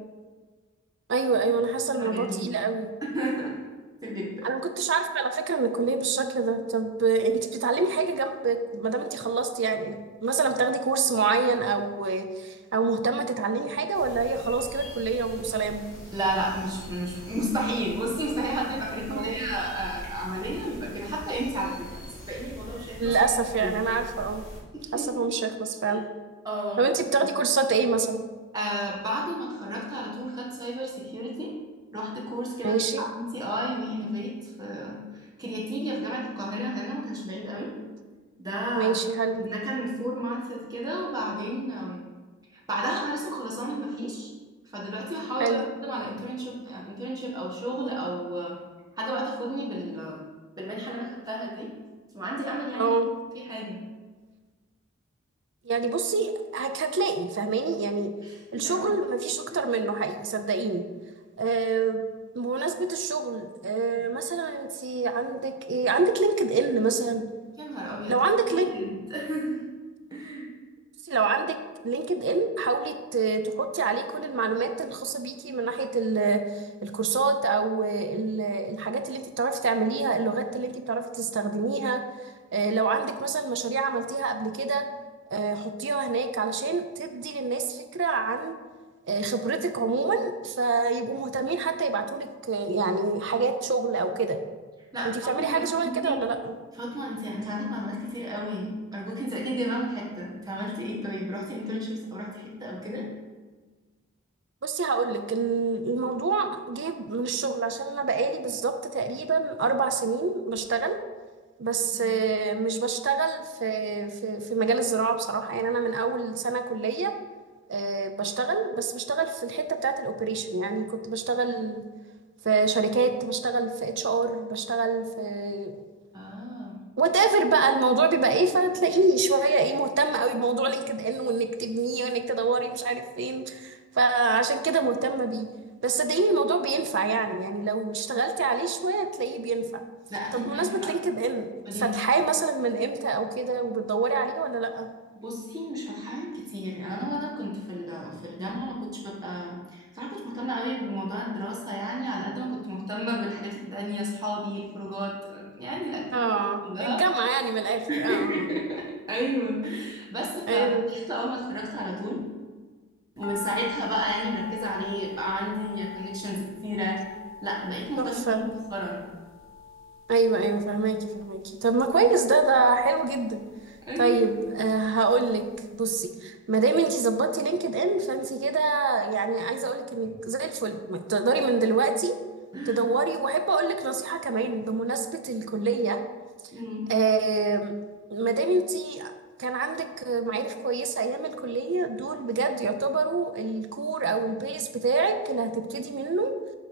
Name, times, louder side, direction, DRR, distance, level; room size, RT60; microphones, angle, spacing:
voice 1, 1.1-2.9 4.4-15.9 19.1-19.4 23.0-24.4 24.9-26.0 26.8-28.3 32.6-33.0 38.7-39.4 45.4-45.6 52.7-53.1 55.6-58.1 58.5-60.9 61.4-62.0 62.3-67.2 68.1-68.7 71.1-71.6 71.8-82.0 82.5-84.9 85.3-88.5 89.1-94.4 95.0-96.6 104.6-111.0 111.6-117.1 117.7-121.8 122.4-125.8 127.0-135.5 135.8-139.8 140.3-141.5 141.8-144.9 156.1-158.5 160.5-160.9 168.0-168.4 170.1-173.4 174.0-175.5 175.8-182.2 182.7-186.0 186.9-187.7 188.1-189.1 189.4-196.3, right 4 dB, 60° right, 8 dB, 0.6 m, -26 dB
voice 2, 1.9-2.5 3.0-3.6 4.0-4.3 16.1-23.1 23.6-23.7 24.7-25.1 25.9-26.0 26.4-26.8 28.5-31.5 31.9-32.8 33.1-37.7 38.4-38.9 39.4-42.0 42.5-44.3 44.7-48.6 49.0-50.2 50.6-51.7 52.1-53.0 53.3-53.8 58.2-58.9 59.5-59.6 67.6-68.1 68.5-69.6 70.1-70.5 94.9-96.1 96.8-103.1 111.9-112.2 126.1-126.8 128.9-129.0 129.4-129.5 140.1-140.9 141.6-142.0 145.2-156.3 156.6-157.0 157.9-162.2 163.2-167.0 167.4-169.0 173.9-174.3 181.3-181.4 182.5-182.8 186.5-186.9, equal, 20° right, -4 dB, 1.5 m, -32 dB
sound 1, 13.9-24.6, equal, 20° left, 1.8 m, -43 dB
sound 2, 163.2-175.5 175.8-175.9, left 5 dB, 65° left, 0.5 m, -42 dB
6.8 x 4.0 x 5.9 m, 1.4 s
head